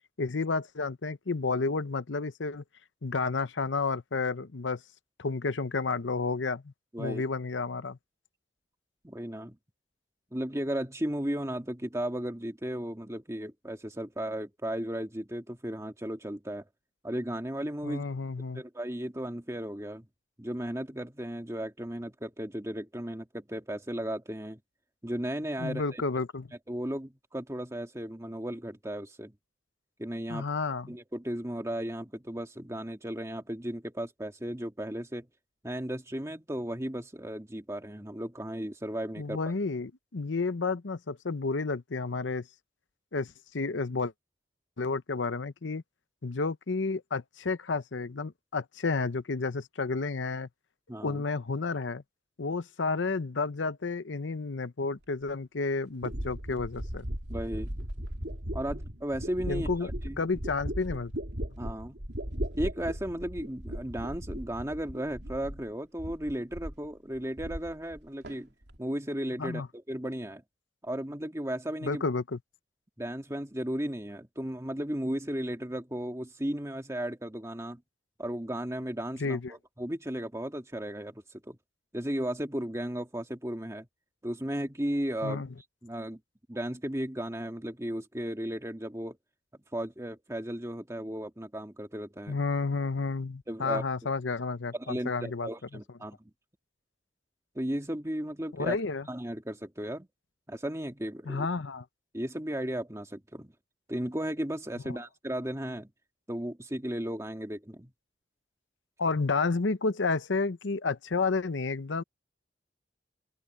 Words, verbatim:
इसी बात से जानते हैं कि बॉलीवुड मतलब ही सिर्फ गाना शाना और फिर बस ठुमके शुमके मार लो, हो गया, वही मूवी बन गया हमारा। वही ना। मतलब कि अगर अच्छी मूवी हो ना तो किताब अगर जीते वो, मतलब कि ऐसे सर प्राइज वाइज जीते तो फिर हाँ चलो चलता है। और ये गाने वाली मूवीज, हम्म हम्म हम्म। फिर भाई ये तो अनफेयर हो गया। जो मेहनत करते हैं, जो एक्टर मेहनत करते हैं, जो डायरेक्टर मेहनत करते हैं, पैसे लगाते हैं, जो नए नए आए रहते हैं बिल्कुल बिल्कुल। industry में, तो वो लोग का थोड़ा सा ऐसे मनोबल घटता है उससे, कि नहीं यहाँ पे हाँ नेपोटिज्म हो रहा है, यहाँ पे तो बस गाने चल रहे हैं, यहाँ पे जिनके पास पैसे है, जो पहले से है इंडस्ट्री में, तो वही बस अ, जी पा रहे हैं, हम लोग कहाँ ही सरवाइव नहीं कर पा वही, ये बात ना सबसे बुरी लगती है हमारे इस इस ची- इस बॉलीवुड के बारे में, कि जो कि अच्छे खासे एकदम अच्छे हैं, जो कि जैसे स्ट्रगलिंग है, रहे। हाँ उनमें हुनर है, वो सारे दब जाते इन्हीं नेपोटिज्म के बच्चों की वजह से। वही। और आज वैसे भी नहीं है इनको यार कि, कभी चांस भी नहीं मिलता। हाँ, एक ऐसा मतलब कि डांस गाना अगर रख रख रहे हो तो वो रिलेटेड रखो, रिलेटेड अगर है मतलब कि मूवी से हाँ रिलेटेड है हाँ, तो फिर बढ़िया है। और मतलब कि वैसा भी नहीं कि बिल्कुल बिल्कुल। डांस वांस जरूरी नहीं है, तुम मतलब कि मूवी से रिलेटेड रखो, उस सीन में वैसे ऐड कर दो गाना, और वो गाने में डांस ना जी जी। हो तो वो भी चलेगा, बहुत अच्छा रहेगा यार उससे तो। जैसे कि वासेपुर, गैंग ऑफ वासेपुर में है, तो उसमें है कि हम्म डांस के भी एक गाना है, मतलब कि उसके रिलेटेड, जब वो फौज अ, फैजल जो होता है वो अपना काम करते रहता है, हम्म हम्म हम्म। जब हाँ अ, हाँ, समझ गया समझ गया, बदला कौन से लेने गाने की जाता है बात उस कर रहे हैं, time। समझ हाँ, गया। तो ये सब भी मतलब कि ऐसे वही है। गाने ऐड कर सकते हो यार। ऐसा नहीं है कि हाँ हाँ। ये सब भी आइडिया अपना सकते हो। तो इनको है कि बस ऐसे हाँ। डांस करा देना है, तो वो उसी के लिए लोग आएंगे देखने। और डांस भी कुछ ऐसे कि अच्छे वाले नहीं, एकदम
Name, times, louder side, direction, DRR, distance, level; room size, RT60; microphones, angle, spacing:
voice 1, 0.2-2.6 3.0-4.8 5.2-6.7 7.0-8.0 17.8-18.6 25.6-26.5 30.3-30.9 39.2-42.5 43.1-44.1 44.8-45.8 46.2-50.5 51.0-52.0 52.4-57.0 59.5-59.9 60.2-61.1 69.4-69.7 71.8-72.4 79.2-79.5 85.2-85.5 92.3-95.5 98.5-99.1 101.3-101.8 109.0-112.0, left 4 dB, 85° left, 0.8 m, -31 dB
voice 2, 9.0-9.6 10.3-16.6 17.0-18.0 18.6-20.1 20.4-24.6 25.0-26.0 26.7-29.3 30.0-30.5 30.9-35.3 35.6-39.4 50.9-51.2 57.3-57.8 58.5-59.7 60.0-60.2 61.6-62.0 62.5-68.5 68.8-70.4 70.8-72.0 73.0-77.8 78.2-81.6 81.9-83.9 84.2-85.4 85.8-86.2 86.5-89.2 89.7-92.4 93.5-94.1 94.7-96.2 97.6-98.8 99.1-100.1 100.5-101.5 102.1-103.5 103.9-105.9 106.3-107.9, right 1 dB, 15° right, 1.9 m, -35 dB
sound 1, 55.3-55.4 56.0-65.7 66.0-66.9 67.1-68.0 68.2-68.8, equal, 65° right, 3.4 m, -37 dB
open air
head